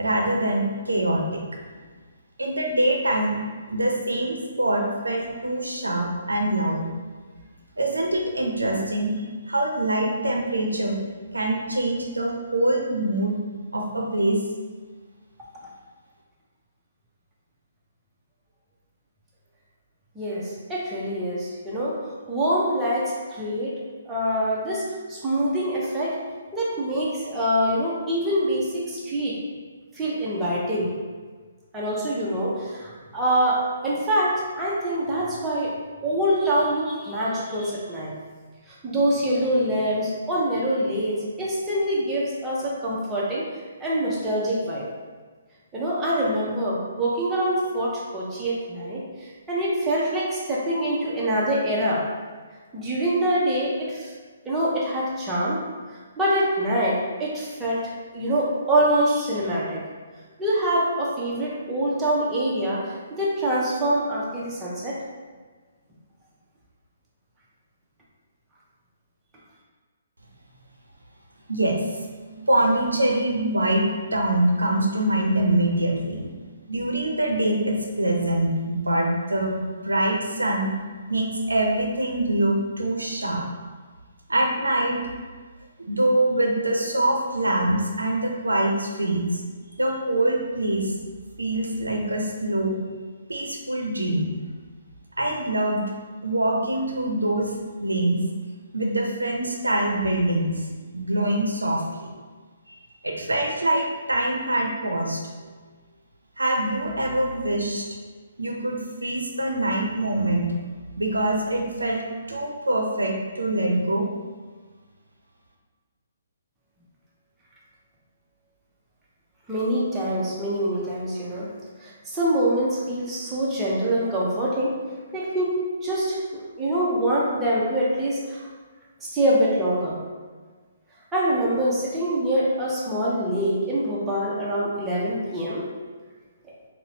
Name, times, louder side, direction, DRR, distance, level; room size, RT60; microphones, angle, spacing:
voice 1, 0.0-1.4 1.7-1.8 2.4-3.4 3.7-6.9 7.8-11.0 11.3-13.4 13.7-14.4 71.5-71.9 72.2-76.3 76.7-80.8 81.1-83.4 84.3-85.0 85.9-89.4 89.8-90.9 91.4-92.8 93.3-94.3 95.2-95.8 96.2-98.2 98.7-100.6 100.9-102.1 102.7-105.5 106.4-107.9 108.4-110.5 111.0-114.1, right 1 dB, 80° right, 0 dB, 0.6 m, -24 dB
voice 2, 20.2-22.0 22.3-23.8 24.1-24.8 25.1-26.2 26.5-29.4 29.9-30.9 31.7-35.7 36.0-38.1 38.8-43.5 43.8-44.8 45.7-52.0 52.7-54.1 54.5-55.6 56.2-59.8 60.4-62.8 63.1-65.0 119.5-121.5 121.8-124.7 125.1-125.5 125.8-128.4 129.0-130.0 131.1-135.7, right 1 dB, 10° right, -7 dB, 0.7 m, -25 dB
3.9 x 2.1 x 2.8 m, 1.4 s
figure-of-eight pair, 130°, 0 cm